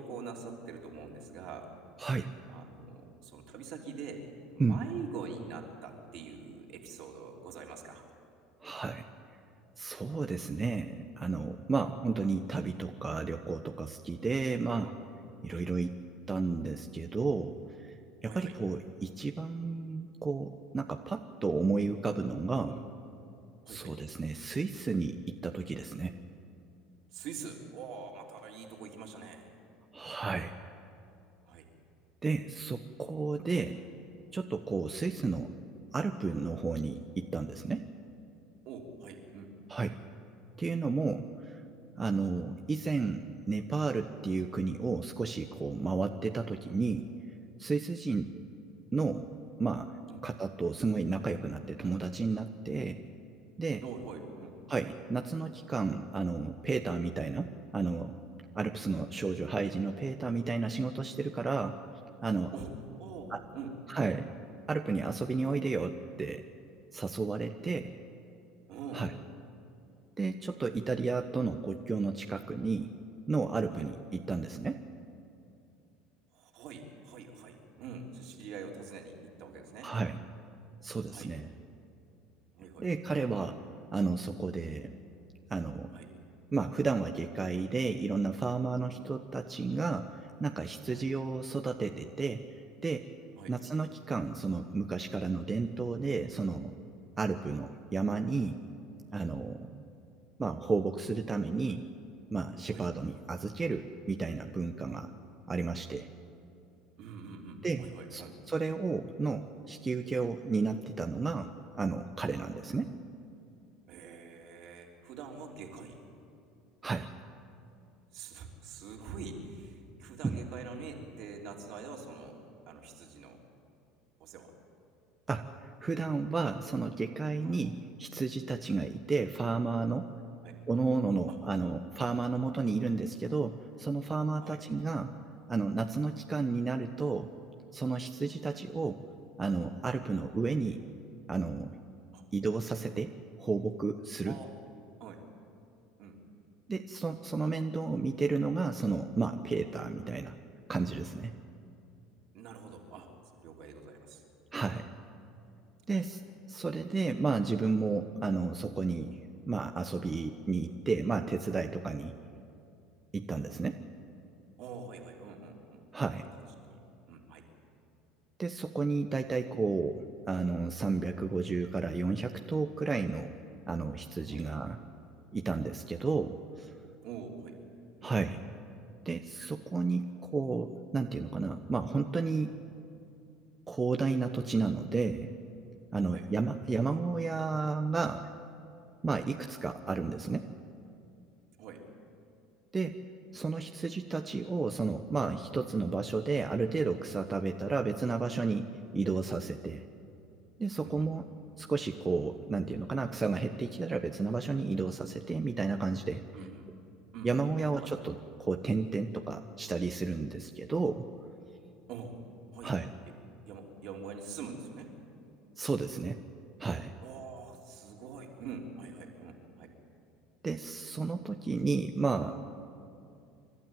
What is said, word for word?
こうなさってると思うんですが、はい。あの、その旅先でうん。迷子になったっていうエピソードございますか？はい。そうですね。あの、まあ、本当に旅とか旅行とか好きで、まあ、いろいろ行ったんですけど、やっはいはい。ぱりこう一番こう、なんかパッと思い浮かぶのが、はいはい。そうですね、スイスに行った時ですね。スイス。おお、またいいとこ行きましたね。はい。はい。で、そこで、ちょっとこうスイスのアルプの方に行ったんですね。おお、はい。うん。はい。っていうのも、あの、以前、ネパールっていう国を少しこう回ってた時に、スイス人の、まあ、方とすごい仲良くなって友達になって、で、おお、はい。うん。はい、夏の期間、あの、ペーターみたいな、あの、アルプスの少女ハイジのペーターみたいな仕事してるから、あの、おあ、お、うん。はい、アルプに遊びにおいでよって誘われて、うん。はい。で、ちょっとイタリアとの国境の近くにのアルプに行ったんですね。はいはいはい。うん。じゃ、知り合いを訪ねに行ったわけですはい。ね。そうではい。すね。はいはい。で、彼は、あの、そこで、あの、はい。まあ、普段は下界でいろんなファーマーの人たちが、なんか羊を育ててて、で、はい。夏の期間、その昔からの伝統で、そのアルプの山に、あの、まあ、放牧するために、まあ、シェはい。パードに預けるみたいな文化がありまして、うんうんうん。はいはいで、そはい。それをの引き受けを担ってたのが、あの、彼なんですね。ええ、普段は外科医。はい。すすごい、普段外科医なのに、で、夏の間はその、あの、羊のお世話。あ、普段はその下界うん。に羊たちがいて、ファーマーの、はい。各々の、ああ、の、ファーマーのもとにいるんですけど、そのファーマーたはい。ちが、あの、夏の期間になると、その羊たちを、あの、アルプの上に、あの、移動させて放牧する。はあ、はい。うん。で、そその面倒を見てるのが、その、まあ、ペーターみたいな感じですね。なるほど。あ、了解でございます。はい。で、すそれで、まあ、自分も、あの、そこに、まあ、遊びに行って、まあ、手伝いとかに行ったんですね。ああ、はいはい。うんうんうん。はい。楽しみ。うん、はい。で、そこにだいたいこう、あの、さんびゃくごじゅうからよんひゃく頭くらいの、あの、羊がいたんですけど、おお、はい。はい。で、そこにこう、なんていうのかな、まあ、ほんとに広大な土地なので、あの、はい。山山小屋が、まあ、いくつかあるんですね。はい。で、その羊たちを、その、まあ、一つの場所である程度草食べたら別な場所に移動させて、で、そこも少しこう、なんていうのかな、草が減ってきたら別な場所に移動させてみたいな感じで、うんうん。うんうん。山小屋をちょっとこう転々とかしたりするんですけど、ああ、はいはい。はい。え、山山小屋に住むんですよね？そうですね。はい。ああ、すごい。うん、はいはい。うん、はい。で、その時に、まあ、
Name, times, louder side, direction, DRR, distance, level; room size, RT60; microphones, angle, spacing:
voice 1, 0.0-1.7 2.5-8.0 14.8-14.9 15.5-15.7 18.2-18.6 22.7-22.9 23.7-24.0 27.1-29.5 31.5-31.7 33.5-33.7 38.7-39.5 50.1-50.2 53.8-54.6 62.5-62.7 63.0-63.8 68.7-69.1 73.7-73.9 76.3-79.9 81.1-81.3 82.6-82.9 83.3-83.5 85.9-86.1 90.9-91.1 93.4-93.5 102.6-102.9 104.9-105.0 107.0-108.4 113.9-116.0 118.1-122.4 122.7-123.4 124.2-124.5 127.4-127.6 130.4-130.6 131.3-131.4 134.4-134.6 142.1-142.2 144.2-144.5 145.0-145.2 146.0-146.2 149.7-149.8 152.3-153.1 153.4-154.2 155.9-156.0 163.5-163.6 164.6-165.8 166.6-167.5 174.3-174.5 177.0-177.6 178.0-178.3 186.1-186.3 191.6-191.9 193.3-193.5 200.8-201.1 206.3-206.7 207.1-207.5 207.8-207.9 211.9-212.2 212.5-212.7 213.5-214.9 217.0-219.7, right 5 dB, 60° right, 1 dB, 3.5 m, -45 dB
voice 2, 8.6-9.0 9.8-14.9 15.4-16.0 16.3-17.6 17.8-17.9 18.2-22.7 23.7-26.1 29.9-30.5 32.2-33.8 34.3-35.5 35.9-37.8 39.7-40.0 40.6-41.6 42.0-47.1 47.6-48.3 48.9-49.3 49.6-49.9 50.2-53.0 53.6-53.8 54.7-58.2 58.5-61.7 62.2-62.5 63.3-63.4 63.9-64.3 64.7-66.4 66.9-67.9 68.9-69.1 70.2-72.9 73.3-74.8 79.8-80.2 80.8-81.5 82.8-83.5 83.9-84.9 85.5-85.9 86.5-92.4 92.8-93.1 93.5-96.7 97.2-98.6 99.1-99.8 100.4-101.8 102.3-105.1 105.5-106.1 107.6-108.2 108.5-112.9 116.8-117.1 120.2-120.4 125.3-125.5 125.8-130.1 130.7-135.1 135.5-137.3 137.7-139.0 139.4-140.8 141.3-141.7 142.3-144.4 146.7-150.3 150.7-151.3 154.5-154.8 155.9-156.2 156.5-159.2 159.5-162.1 163.1-163.8 165.9-166.3 168.4-173.3 173.7-174.8 175.3-176.7 178.0-178.4 179.0-182.6 183.7-185.3 185.9-188.3 189.0-190.5 192.7-193.0 193.3-199.8 200.6-201.2 201.6-206.2 207.2-211.0 212.6-212.9 215.6-216.2 216.6-216.9 220.4-222.4, right 4 dB, 25° right, 5 dB, 1.1 m, -32 dB
29.0 x 12.5 x 9.2 m, 2.5 s
hypercardioid pair, 75°, 0 cm